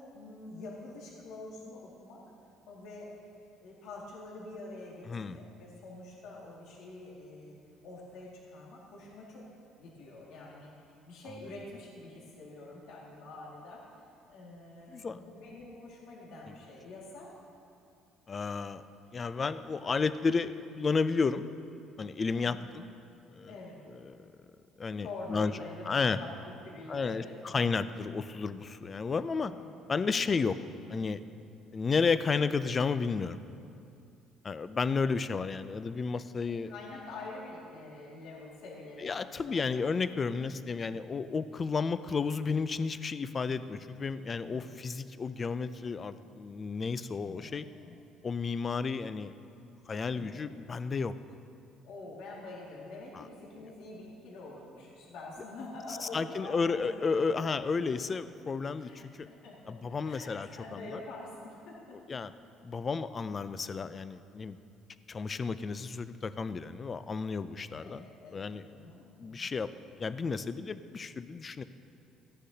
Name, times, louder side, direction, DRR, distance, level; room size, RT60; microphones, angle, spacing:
voice 1, 0.0-2.2 2.7-3.1 3.6-7.6 7.8-9.4 9.8-13.8 14.3-17.3 22.3-22.7 23.5-23.8 25.0-26.3 26.6-27.8 29.3-29.7 36.5-40.0 44.4-44.9 47.2-48.0 50.1-50.5 51.8-57.1 58.8-62.2 67.8-69.5, left 2 dB, 75° left, -4 dB, 2.1 m, -46 dB
voice 2, 5.1-5.4 14.9-15.2 18.3-18.8 19.1-21.5 22.0-22.8 23.3-23.5 23.9-24.3 24.8-25.5 25.9-26.2 26.9-29.5 29.9-30.6 30.9-31.2 31.7-33.4 34.4-36.7 39.0-47.7 48.2-49.3 49.9-51.1 56.0-58.9 59.2-59.3 59.7-61.0 61.9-62.3 62.6-64.6 65.1-68.0 68.3-68.7 69.2-69.7 70.0-71.6, left 5 dB, 30° left, 13 dB, 0.3 m, -32 dB
14.5 x 10.0 x 2.8 m, 2.5 s
cardioid pair, 135°, 0 cm